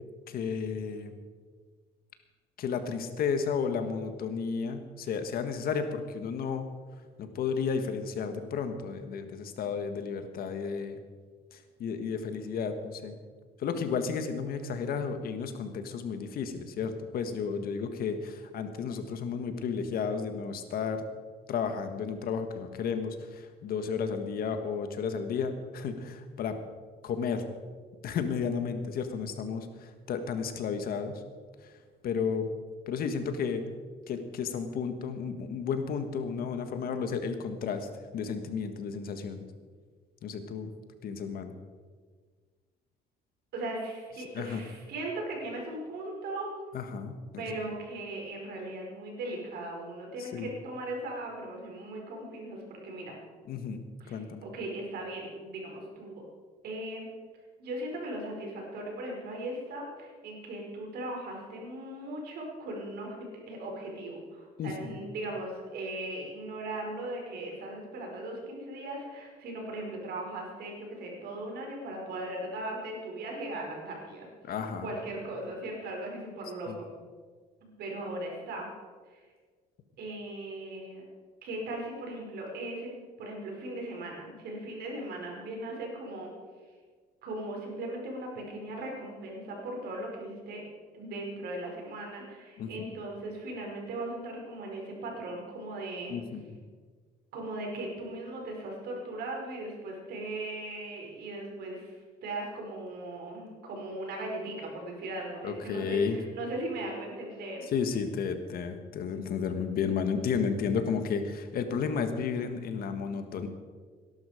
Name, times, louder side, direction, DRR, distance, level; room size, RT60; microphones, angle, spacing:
voice 1, 0.3-1.1 2.6-6.7 7.2-11.0 11.5-13.1 13.6-21.0 21.5-26.5 27.0-27.5 28.0-31.2 31.6-31.7 32.0-32.5 32.9-33.6 34.1-37.9 38.1-39.5 40.2-40.7 41.0-41.5 44.3-44.6 46.7-47.5 50.2-50.5 53.5-53.8 54.1-54.4 64.6-65.0 74.4-74.9 76.7-76.8 92.6-92.7 96.1-96.6 105.4-106.2 107.7-113.5, left 6 dB, 60° left, 8 dB, 1.6 m, -32 dB
voice 2, 43.5-46.5 47.4-53.1 54.0-56.2 56.6-57.1 57.6-63.1 63.5-76.9 77.6-78.7 79.1-79.2 80.0-81.0 81.4-86.3 87.2-90.7 90.9-96.2 97.3-101.9 102.2-107.6, right 1 dB, 70° right, 0 dB, 5.0 m, -38 dB
18.0 x 11.5 x 5.1 m, 1.5 s
cardioid pair, 110°, 17 cm